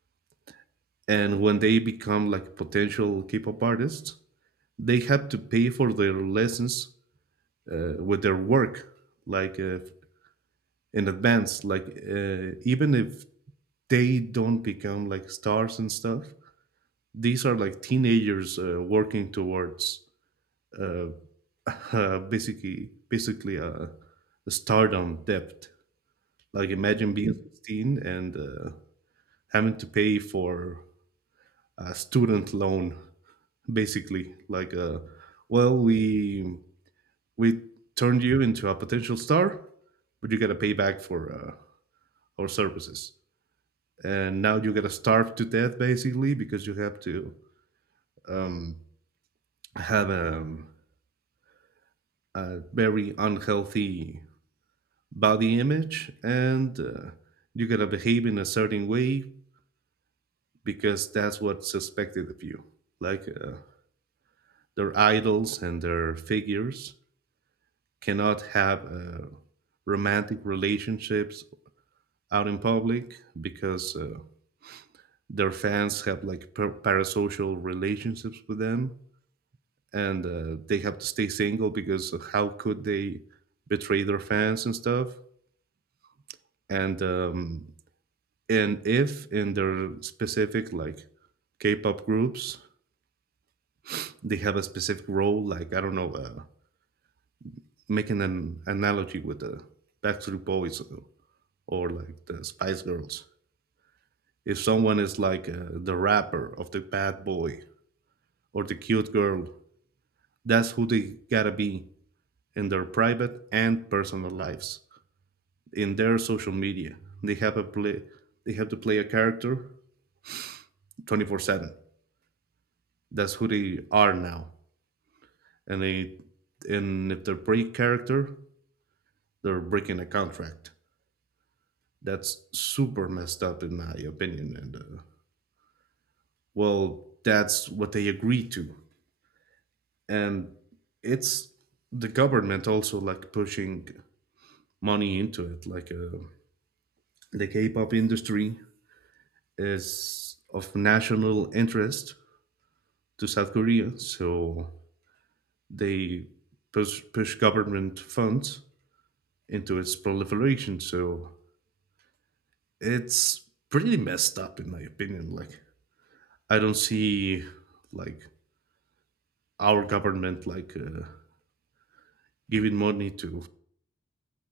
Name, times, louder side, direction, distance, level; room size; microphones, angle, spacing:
voice 1, 1.1-4.1 4.8-6.9 7.7-8.8 9.3-9.8 10.9-13.2 13.9-16.3 17.1-20.0 20.7-21.2 21.7-23.9 24.5-25.5 26.5-27.3 27.6-28.8 29.5-30.8 31.8-33.0 33.7-36.6 37.4-37.7 38.0-39.6 40.2-41.6 42.4-43.1 44.0-47.3 48.3-48.8 49.8-50.7 52.3-54.2 55.1-57.1 57.5-59.4 60.7-62.6 63.0-63.6 64.8-66.9 68.0-69.3 69.9-71.4 72.3-74.2 74.6-74.8 75.3-78.9 79.9-83.2 83.7-85.1 86.7-87.7 88.5-91.0 91.6-92.6 93.9-96.5 97.4-97.6 97.9-99.7 100.0-101.0 101.7-103.2 104.5-107.6 108.5-109.5 110.5-111.8 112.6-114.8 115.7-117.0 117.2-118.0 118.5-119.7 120.2-120.6 121.1-121.7 123.1-124.5 125.7-126.1 126.6-128.4 129.4-130.6 132.0-135.0 136.6-137.0 137.2-138.8 140.1-140.5 141.0-141.5 141.9-143.9 144.8-146.3 147.3-148.6 149.6-152.1 153.2-154.7 155.7-156.3 156.7-158.6 159.5-161.3 162.8-163.4 163.7-165.6 166.5-167.5 167.9-168.2 169.6-171.2 172.5-173.5, right 5 dB, 45° right, 0.4 m, -27 dB
8.4 x 5.9 x 5.4 m
head